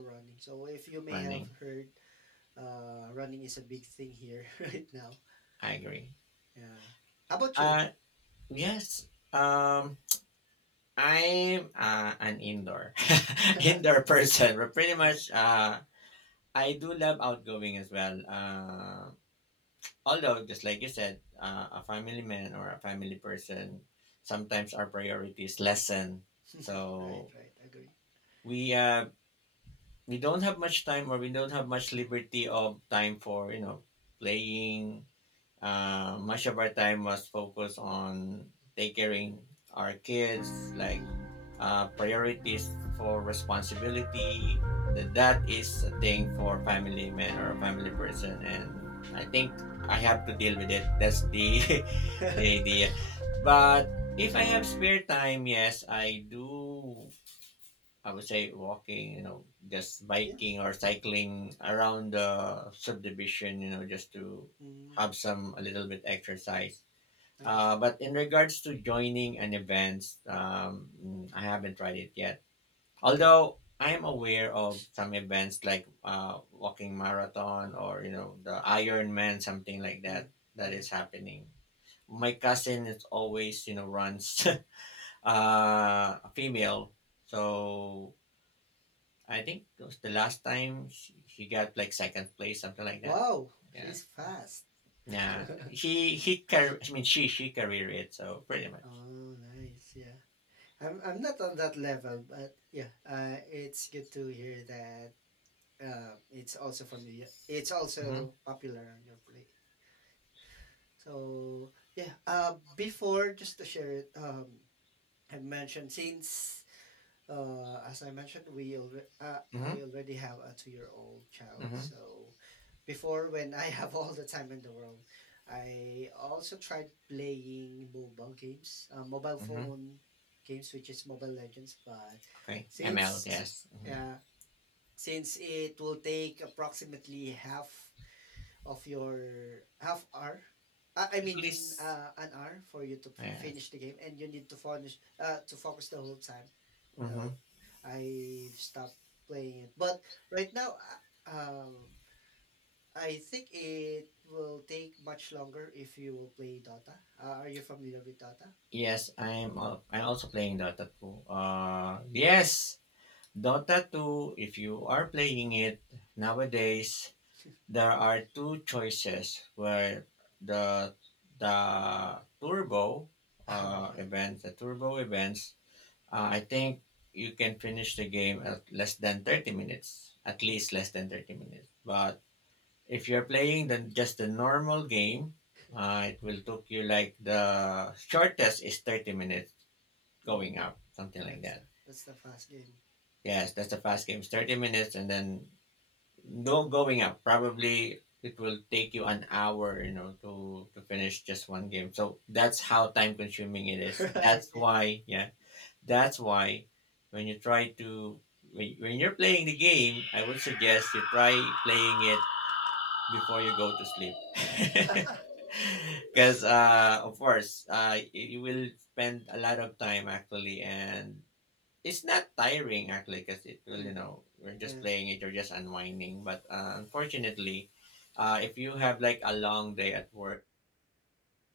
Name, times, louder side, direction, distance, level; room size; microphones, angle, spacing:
voice 1, 0.0-5.4 6.6-6.9 7.3-7.7 8.6-8.7 13.5-13.8 15.0-15.2 26.5-27.9 40.9-41.2 52.2-53.0 60.2-60.4 64.6-65.1 67.4-67.6 74.7-74.9 80.0-80.3 80.6-80.8 93.0-93.5 93.8-94.6 95.1-95.7 98.8-100.2 100.5-105.1 105.8-109.4 110.4-110.7 111.1-111.7 112.0-114.6 115.3-117.0 117.3-122.6 122.9-130.0 130.4-133.4 133.8-134.2 135.0-140.5 141.0-146.4 147.0-147.3 147.8-148.9 149.3-151.0 151.3-151.9 152.9-158.5 167.3-167.4 173.5-174.1 180.4-180.5 185.6-185.8 190.2-190.5 191.5-192.7 203.8-204.6 214.8-215.2 216.1-216.4 223.7-224.0 224.6-224.9, right 2 dB, 50° right, 1.0 m, -41 dB
voice 2, 1.1-1.5 5.6-6.1 6.8-6.9 7.5-7.9 8.5-9.0 9.3-9.9 11.0-16.1 16.5-19.1 20.1-23.8 24.3-26.2 26.6-27.3 28.4-29.1 30.1-33.8 34.2-35.0 35.6-38.4 38.8-39.4 39.7-41.0 41.6-42.7 43.0-44.6 44.9-48.8 49.1-49.5 49.9-53.8 54.2-57.1 58.0-59.4 59.7-64.5 64.9-66.7 67.4-72.3 73.0-73.5 73.8-80.2 80.6-81.4 82.1-86.9 87.3-88.1 89.3-91.1 91.4-93.1 93.7-93.9 95.1-98.8 108.0-108.2 119.5-119.8 121.6-121.9 129.4-129.7 132.5-134.0 141.4-141.8 143.2-143.4 147.0-147.3 158.7-160.7 161.0-162.7 163.3-165.7 166.2-167.1 167.7-170.0 170.4-170.9 171.4-173.0 173.5-175.5 175.8-175.9 176.1-176.7 177.1-180.0 180.2-181.5 181.9-182.1 182.9-185.3 185.7-189.4 190.3-190.7 191.0-191.6 193.2-195.4 196.2-197.9 198.4-200.6 200.9-206.6 207.1-208.2 208.5-212.2 213.1-215.1 215.5-218.7 219.0-221.2 221.8-224.2 224.4-227.6 228.2-230.4, left 2 dB, 30° left, 0.7 m, -31 dB
sound 1, 40.3-54.9, equal, 10° right, 0.9 m, -35 dB
sound 2, 209.5-216.7, left 5 dB, 90° left, 0.6 m, -35 dB
2.3 x 2.2 x 2.8 m
head